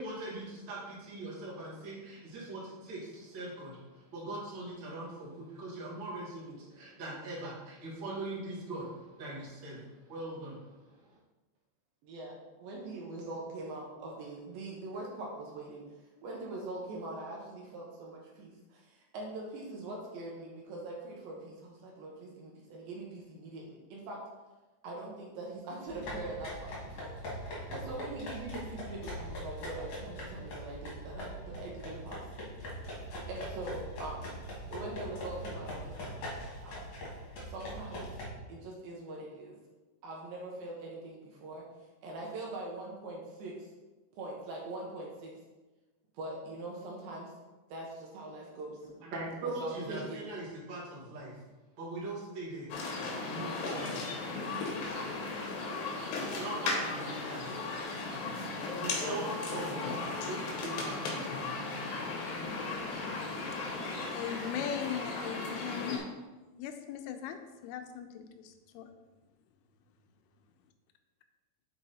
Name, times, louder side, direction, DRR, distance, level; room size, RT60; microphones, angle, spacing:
voice 1, 0.0-11.2 49.0-51.4 51.8-52.7 53.2-54.1 56.3-57.5 58.8-61.8, right 2 dB, 55° right, -6 dB, 1.3 m, -41 dB
voice 2, 12.0-15.8 16.2-24.2 24.8-27.1 27.5-32.3 33.3-34.4 34.7-36.1 36.6-36.9 37.5-38.1 38.5-39.6 40.0-41.6 42.0-43.7 44.2-45.3 46.1-47.3 47.7-48.8 49.6-50.2, right 2 dB, 75° right, -2 dB, 2.1 m, -42 dB
sound 1, 25.9-38.3, equal, 55° left, 2.0 m, -42 dB
sound 2, 52.7-66.0, left 3 dB, 70° left, 2.2 m, -36 dB
voice 3, 64.1-66.1 66.5-68.9, left 8 dB, 85° left, 7 dB, 3.1 m, -39 dB
7.4 x 4.8 x 4.1 m, 1.2 s
omnidirectional pair, 5.6 m